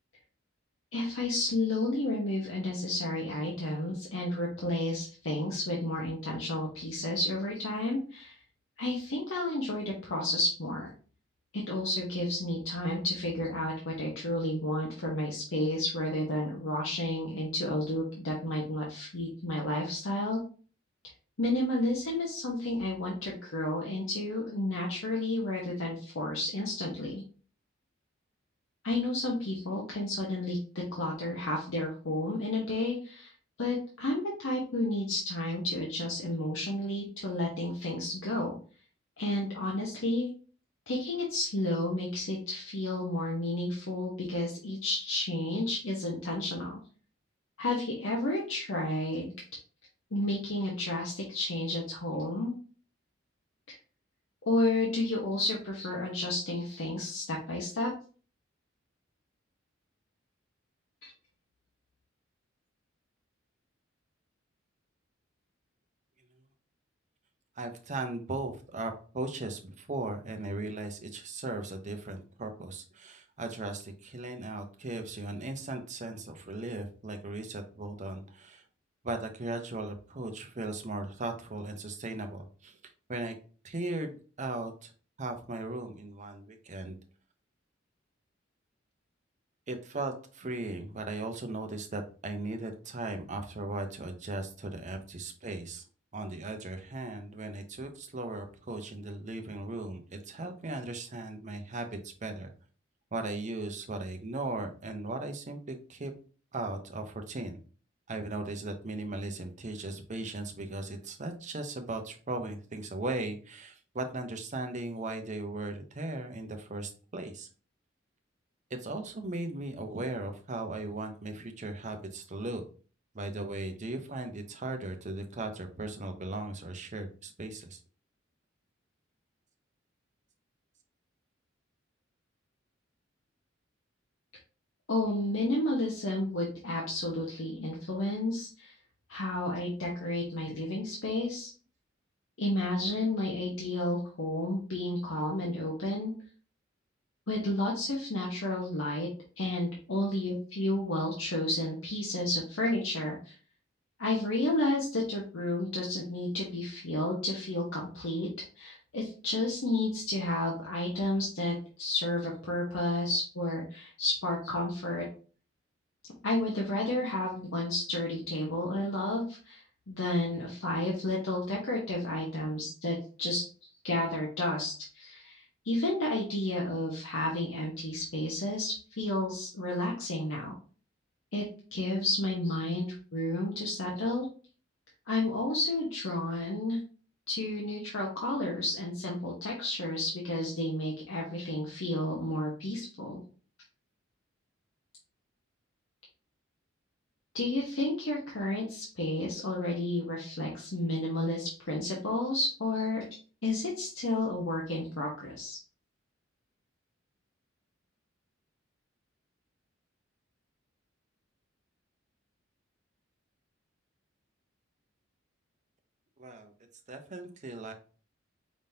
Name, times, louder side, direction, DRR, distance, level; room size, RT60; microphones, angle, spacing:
voice 1, 0.9-8.4 8.8-10.9 11.5-20.4 21.4-27.2 28.8-33.3 33.6-38.5 39.2-40.3 40.9-46.8 47.6-49.3 50.1-52.5 53.7-53.8 54.4-57.9 61.0-61.1 134.9-138.7 139.1-141.5 142.4-146.1 147.3-149.1 149.4-153.4 154.0-158.3 158.6-165.1 166.2-173.4 173.8-180.6 181.3-181.4 181.7-184.3 185.1-186.8 187.3-193.2 197.3-203.0 203.4-205.6, left 1 dB, 85° left, -2 dB, 1.0 m, -31 dB
voice 2, 67.6-78.6 79.0-82.8 83.1-83.3 83.6-84.9 85.2-87.0 89.7-95.8 96.1-102.5 103.1-106.1 106.5-107.6 108.1-117.5 118.8-122.6 123.1-127.8 216.2-216.5 216.9-217.7, right 2 dB, 40° right, 6 dB, 0.7 m, -37 dB
5.1 x 3.6 x 2.7 m, 0.38 s
head